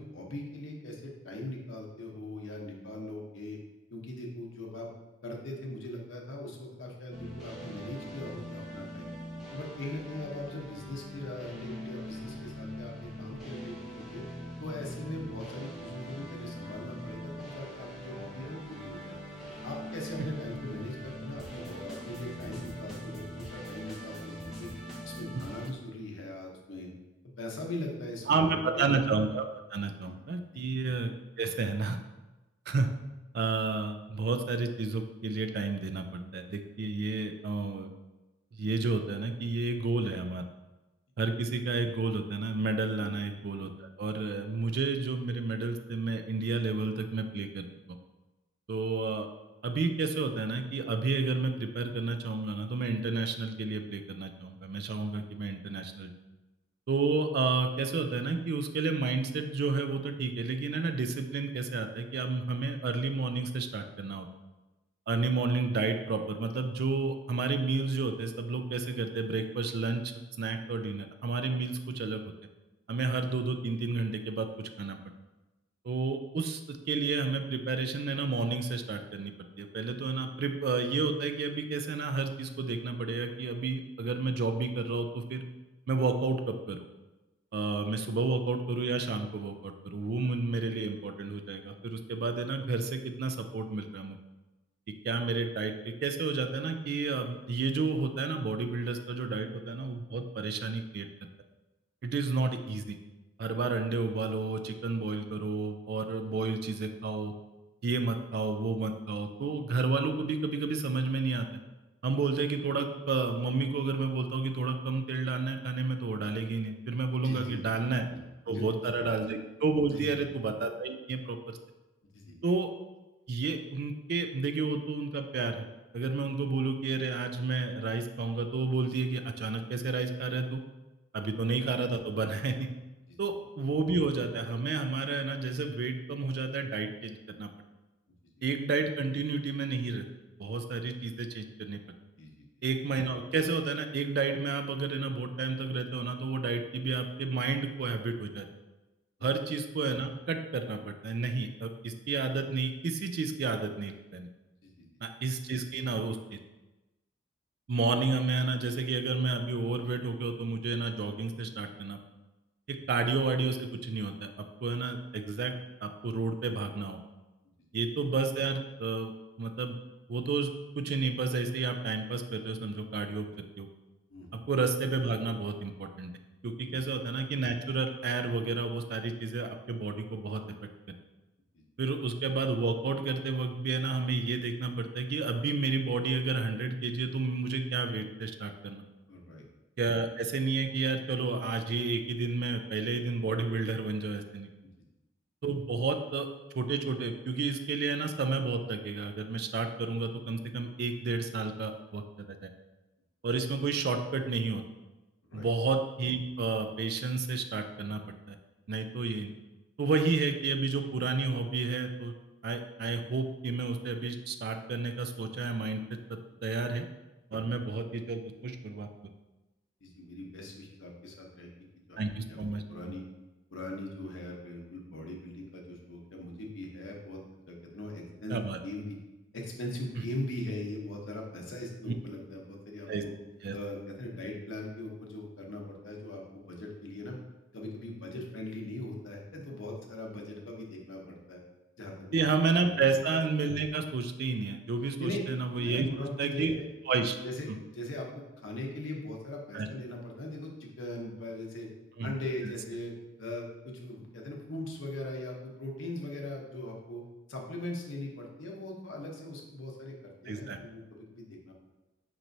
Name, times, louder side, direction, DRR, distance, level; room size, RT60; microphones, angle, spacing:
voice 1, 0.0-3.6 3.9-4.9 5.2-9.1 9.5-14.2 14.6-19.2 19.6-24.7 25.0-26.9 27.4-28.8 30.1-30.2 43.0-43.1 117.2-117.6 118.1-118.2 118.5-118.7 118.9-119.1 119.9-120.2 122.1-122.4 133.1-133.2 142.2-142.3 154.6-154.9 174.1-174.4 176.6-176.8 181.5-181.6 189.1-189.5 194.6-194.7 205.2-205.5 219.8-221.5 221.9-222.4 222.7-223.0 223.5-227.2 227.5-228.3 228.6-229.0 229.3-232.9 233.5-237.2 237.5-241.4 241.8-242.2 242.7-242.9 245.0-245.2 245.6-246.6 247.2-247.5 247.7-248.1 248.4-251.7 252.0-252.9 253.2-257.0 257.3-259.9 260.2-261.5, left 1 dB, 85° left, 0 dB, 0.8 m, -40 dB
sound 1, 7.1-25.7, equal, ahead, 0.6 m, -42 dB
voice 2, 28.3-31.1 31.4-32.0 32.7-32.9 33.3-37.9 38.6-40.4 41.2-48.0 48.7-49.3 49.6-56.1 56.9-64.3 65.1-70.1 70.4-72.2 72.9-75.0 75.8-85.4 85.9-86.8 87.5-94.2 95.0-101.1 102.0-103.0 103.4-107.3 107.8-111.5 112.0-118.1 118.5-121.6 122.4-122.7 123.3-125.7 125.9-130.6 131.1-132.7 133.2-137.5 138.4-140.0 140.4-141.8 142.6-148.5 149.2-154.3 155.0-156.4 157.7-162.0 162.7-164.3 164.6-165.5 165.8-167.0 167.7-169.1 169.4-169.8 170.1-173.3 173.6-173.7 174.3-176.1 176.4-180.4 181.8-188.8 189.8-194.5 195.4-196.3 196.5-202.0 202.3-202.5 203.2-204.6 205.3-208.0 208.3-208.4 208.7-209.3 209.8-212.1 212.4-216.0 216.4-216.8 217.3-218.9 222.0-222.9 228.3-228.6 231.9-232.0 232.9-233.0 233.4-233.6 242.1-245.9 246.2-246.5 246.9-247.2 249.5-249.7 252.0-252.1 252.4-252.5 260.3-260.6, right 4 dB, 55° right, 7 dB, 0.3 m, -31 dB
5.4 x 3.0 x 2.6 m, 1.0 s
head